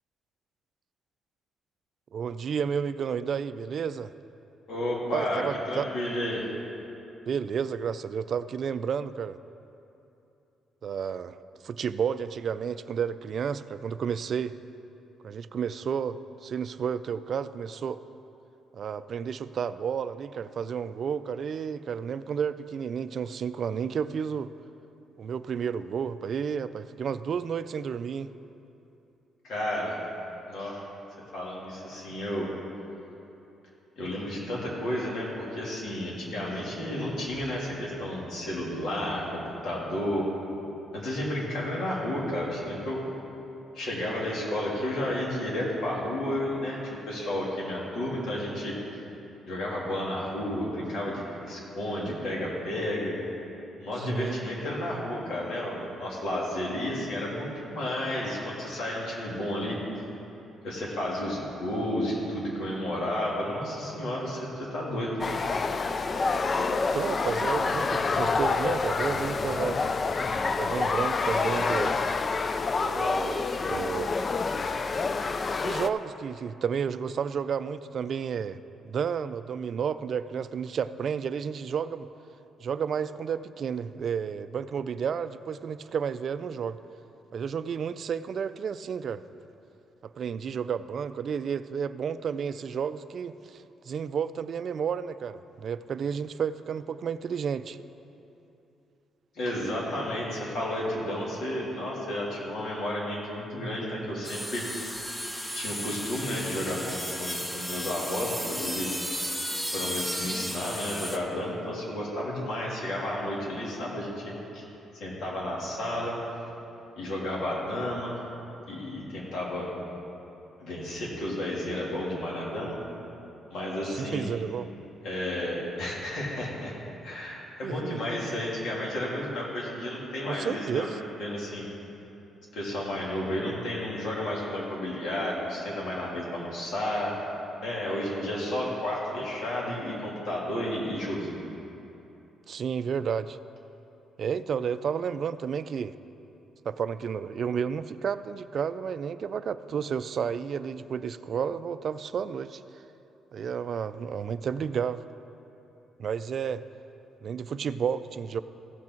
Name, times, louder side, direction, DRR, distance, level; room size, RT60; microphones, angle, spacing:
voice 1, 2.1-4.1 5.1-5.9 7.3-9.4 10.8-11.4 11.6-14.6 15.2-18.0 18.7-24.5 25.2-28.3 54.0-54.4 66.7-69.8 70.6-72.0 72.8-74.2 75.6-82.1 82.6-86.8 87.3-89.2 90.0-97.8 123.8-124.7 127.6-128.0 130.3-131.0 142.5-143.4 144.2-146.0 146.6-152.6 153.3-155.0 156.0-156.6 157.2-158.4, right 7 dB, 55° right, 13 dB, 0.3 m, -31 dB
voice 2, 4.7-5.4 5.7-6.5 29.4-30.0 30.5-30.8 31.3-32.5 34.0-40.3 40.9-43.0 43.7-48.8 49.4-53.2 53.8-59.8 60.6-65.5 99.3-104.6 105.5-108.9 109.7-114.6 114.9-116.2 117.0-118.2 118.7-119.7 120.6-122.8 123.5-124.3 125.0-126.7 127.0-130.9 131.2-131.7 132.5-137.1 137.6-141.3, left 1 dB, 70° left, -4 dB, 2.7 m, -32 dB
sound 1, 65.2-75.9, left 4 dB, 40° left, 0.4 m, -27 dB
sound 2, 104.2-111.2, equal, 10° left, 0.9 m, -34 dB
15.5 x 6.0 x 4.5 m, 2.9 s
cardioid pair, 90°, 0 cm